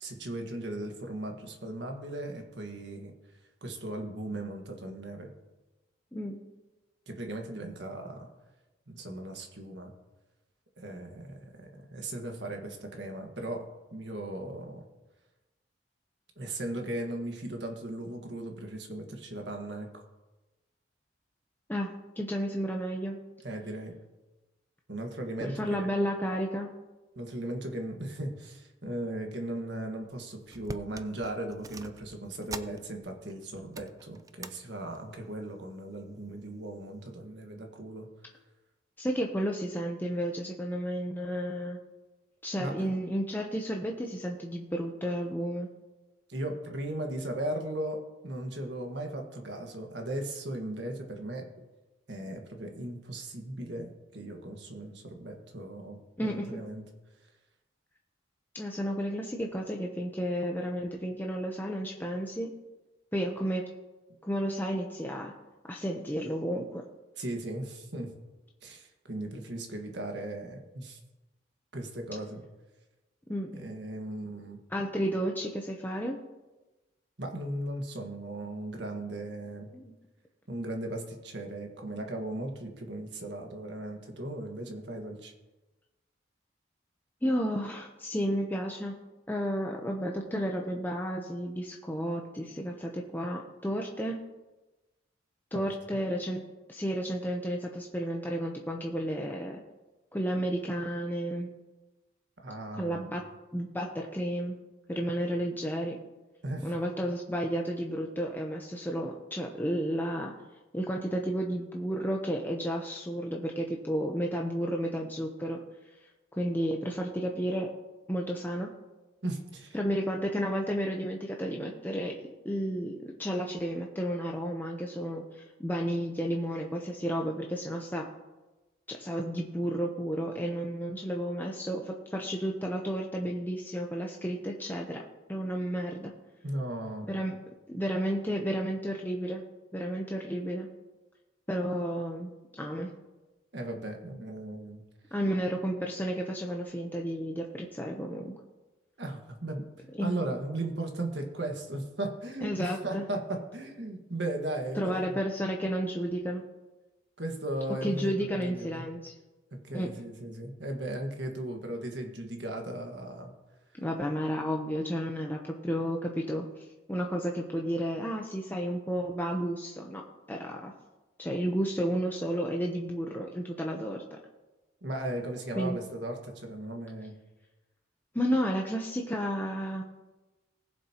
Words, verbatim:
Se ci vuoi aggiungere del formaggio spalmabile e poi questo albume montato in neve, Mm. che praticamente diventa insomma una schiuma. Eh, e serve a fare questa crema, però io, essendo che non mi fido tanto dell'uovo crudo, preferisco metterci la panna, ecco. Eh, che già mi sembra meglio. Eh, direi. Un altro Per alimento farla che, bella carica. un altro alimento che, eh, che non, non posso più mangiare dopo che ne ho preso consapevolezza, infatti, è il sorbetto, che si fa anche quello con l'albume di uovo montato in neve da crudo. Sai che quello si sente invece, secondo me, in, eh, cioè, in, Ah, in certi sorbetti si sente di brutto l'albume. io prima di saperlo non ci avevo mai fatto caso, adesso invece per me è proprio impossibile che io consumi un sorbetto Mm. momentaneamente. Eh, sono quelle classiche cose che finché veramente finché non lo sai non ci pensi, poi è come, come lo sai inizi a, a sentirlo ovunque. Sì, sì, quindi preferisco evitare queste cose. Mm. Ehm, Altri dolci che sai fare? ma non non sono un grande, un grande pasticcere, ecco, me la cavo molto di più con il salato, veramente. Tu invece ne fai dolci? Io sì, mi piace. Eh, vabbè, tutte le robe basi, biscotti, queste cazzate qua, torte, Torte. torte, recen- sì, recentemente ho iniziato a sperimentare con tipo anche quelle, quelle americane, alla Ah. bat- buttercream, per rimanere leggeri. Una volta ho sbagliato di brutto e ho messo solo, cioè, la- il quantitativo di burro che è già assurdo perché è tipo metà burro, metà zucchero. Quindi per farti capire, molto sana. Però mi ricordo che una volta mi ero dimenticata di mettere, il- cioè là ci devi mettere un aroma, anche solo vaniglia, limone, qualsiasi roba, perché sennò sta, cioè, sa di burro puro e non, non ce l'avevo messo. Ho fatto farci tutta la torta bellissima con la scritta, eccetera. Era una merda. No. Vera- veramente, veramente orribile, veramente orribile. Però, amen. E vabbè, eh, Almeno ero con persone che facevano finta di, di apprezzare comunque. ah, vabbè, In- allora l'importante è questo. Esatto, Beh, dai, trovare allora persone che non giudicano questo o è che giudicano l'importante in direi. silenzio. Ok, Mm. sì, sì, sì. E beh, anche tu però ti sei giudicata. Vabbè, ma era ovvio, cioè non era proprio, capito, una cosa che puoi dire, ah sì, sai, un po' va a gusto. No, era, cioè il gusto è uno solo ed è di burro in tutta la torta. Ma eh, come si chiamava questa Quindi, torta? C'era un nome. ma no, è la classica.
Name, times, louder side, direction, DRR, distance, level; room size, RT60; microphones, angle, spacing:
voice 1, 0.0-3.1 3.6-5.3 7.1-8.3 8.9-9.9 10.8-14.8 16.4-20.0 23.4-24.0 24.9-25.9 27.1-38.1 42.6-43.0 46.3-51.5 52.1-56.8 67.2-68.1 68.6-71.0 71.7-72.4 73.5-74.6 77.2-79.7 80.5-85.3 95.5-95.7 102.4-103.1 106.4-106.7 119.2-119.8 136.4-137.1 143.5-144.8 149.0-149.7 150.0-155.2 157.2-158.9 159.5-163.3 174.8-177.1, right 1 dB, 65° right, 2 dB, 1.7 m, -37 dB
voice 2, 21.7-23.2 25.4-26.7 39.0-41.8 42.4-45.7 56.2-56.6 58.5-62.5 63.1-63.7 64.2-65.3 65.7-66.8 73.3-73.5 74.7-76.2 79.7-79.9 87.2-88.9 89.3-94.2 95.5-96.4 96.7-99.6 100.1-101.5 102.7-103.2 103.5-104.6 104.9-106.0 106.6-110.3 110.7-115.6 116.4-117.7 118.1-118.7 119.7-122.2 122.4-128.1 128.9-135.0 135.3-136.1 137.1-137.3 137.7-139.4 139.7-140.7 141.5-142.9 145.1-148.3 150.0-150.2 152.4-153.0 154.8-156.4 157.8-159.1 159.7-159.9 163.8-166.5 166.9-170.0 170.3-170.7 171.2-174.2 175.6-175.8 178.1-179.8, equal, 10° left, 0 dB, 0.8 m, -32 dB
sound 1, 30.0-30.2 30.5-33.2 33.5-34.6 34.9-35.3 36.1-36.5 37.0-37.1, right 3 dB, 20° right, 0.3 m, -45 dB
20.0 x 7.2 x 3.0 m, 1.1 s
head